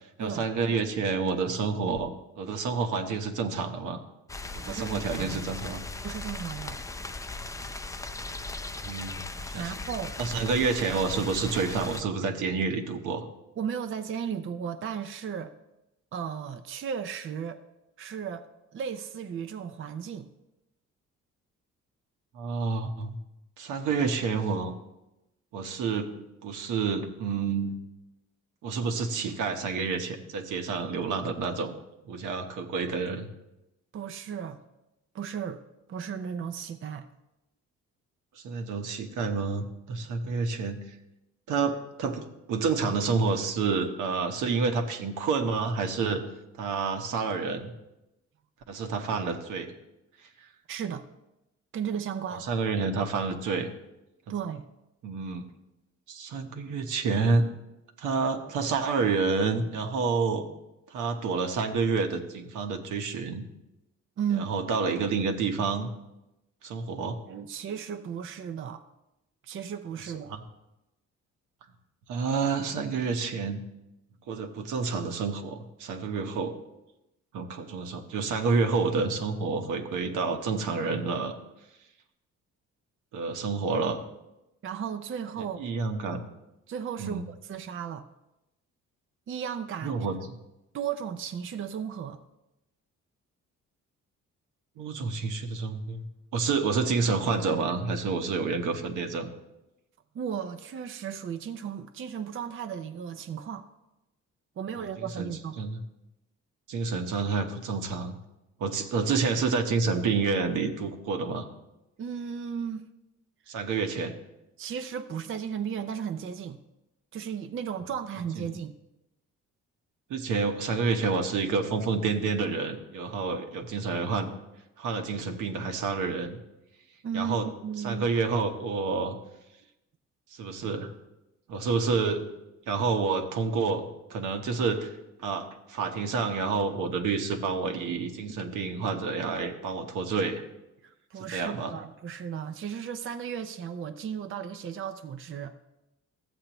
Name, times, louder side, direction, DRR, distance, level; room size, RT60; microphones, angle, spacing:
voice 1, 0.2-4.0 4.6-5.8 8.8-9.7 10.2-13.3 22.3-23.2 23.6-24.7 25.5-27.8 28.6-31.7 32.0-33.3 38.3-40.8 41.5-46.2 46.6-47.7 48.7-49.7 52.3-53.7 55.0-55.4 56.1-57.4 58.0-60.4 60.9-63.4 64.4-65.9 66.6-67.2 70.0-70.4 72.1-73.6 74.3-76.5 77.3-81.4 83.1-84.0 85.4-86.3 87.0-87.2 89.8-90.4 94.8-96.1 96.3-99.3 104.8-105.3 105.6-105.8 106.7-108.2 108.6-111.5 113.5-114.1 118.4-118.5 120.1-124.3 124.8-126.4 127.1-127.5 127.8-129.1 130.3-130.9 131.5-132.3 132.7-134.9 135.2-140.4 141.3-141.7, right 4 dB, 85° right, 5 dB, 1.0 m, -29 dB
sound 1, 4.3-12.0, left 2 dB, 10° left, 0.4 m, -38 dB
voice 2, 4.7-5.6 6.0-6.8 9.6-10.2 13.6-15.5 16.1-17.6 18.0-18.4 18.7-20.3 33.9-34.6 35.1-35.6 35.9-37.1 50.7-51.0 51.7-52.4 54.3-54.6 64.2-64.5 67.3-68.8 69.4-70.3 84.6-85.6 86.7-88.1 89.3-90.1 90.7-92.2 100.1-103.6 104.6-105.6 112.0-112.9 114.6-116.6 117.1-118.8 127.0-128.0 141.1-145.5, right 8 dB, 45° right, 8 dB, 0.5 m, -35 dB
13.5 x 7.9 x 3.0 m, 0.93 s
cardioid pair, 90°, 30 cm